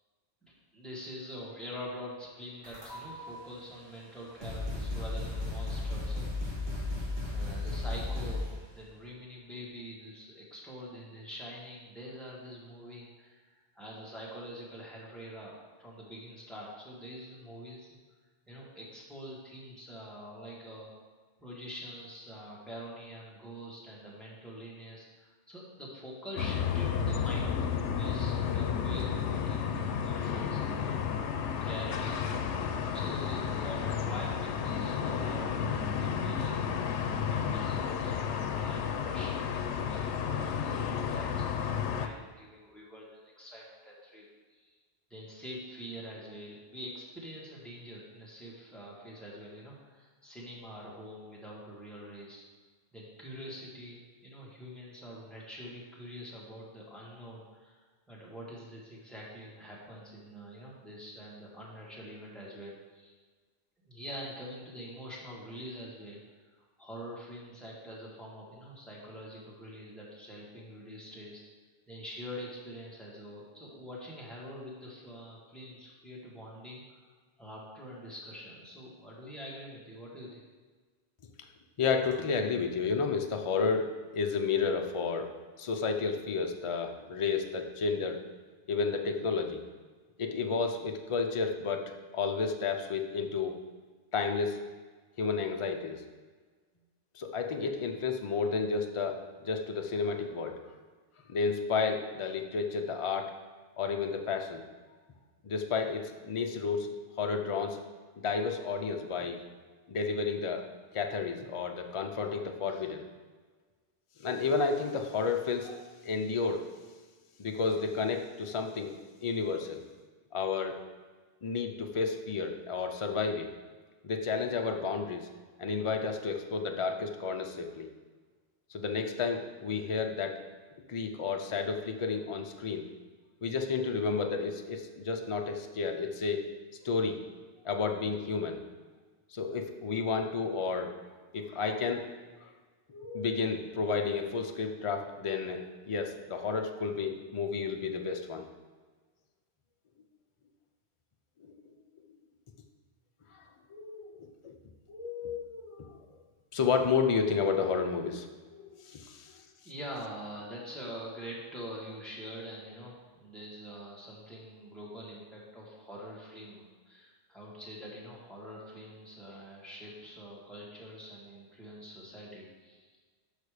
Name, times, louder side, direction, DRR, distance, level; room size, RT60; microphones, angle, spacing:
voice 1, 0.4-6.6 7.2-17.9 18.5-20.9 21.4-31.0 31.6-32.2 32.9-36.8 37.3-39.4 39.8-44.7 45.1-52.4 52.9-63.1 63.9-66.2 66.5-71.4 71.9-77.0 77.4-80.4 159.2-173.1, equal, ahead, -6 dB, 1.7 m, -45 dB
sound 1, 2.6-3.3 4.0-4.1 4.4-8.6, left 2 dB, 40° right, 1.9 m, -34 dB
sound 2, 26.4-42.1, left 7 dB, 85° left, 0.9 m, -32 dB
voice 2, 81.8-85.3 85.6-88.2 88.7-89.6 90.2-93.5 94.1-94.6 95.2-96.0 97.1-100.6 101.3-103.3 103.8-104.6 105.4-107.8 108.2-109.4 109.9-110.6 110.9-113.0 114.2-116.7 117.4-118.9 119.2-119.9 120.3-120.8 121.4-123.5 124.0-125.3 125.6-127.9 128.7-130.4 130.9-132.9 133.4-136.4 136.8-137.2 137.6-138.6 139.3-141.0 141.3-142.0 142.4-142.5 142.9-148.5 151.6-151.7 153.3-153.4 153.7-154.5 154.9-156.0 156.5-159.4, left 5 dB, 40° left, 4 dB, 0.5 m, -31 dB
6.6 x 5.3 x 4.9 m, 1.4 s
omnidirectional pair, 1.2 m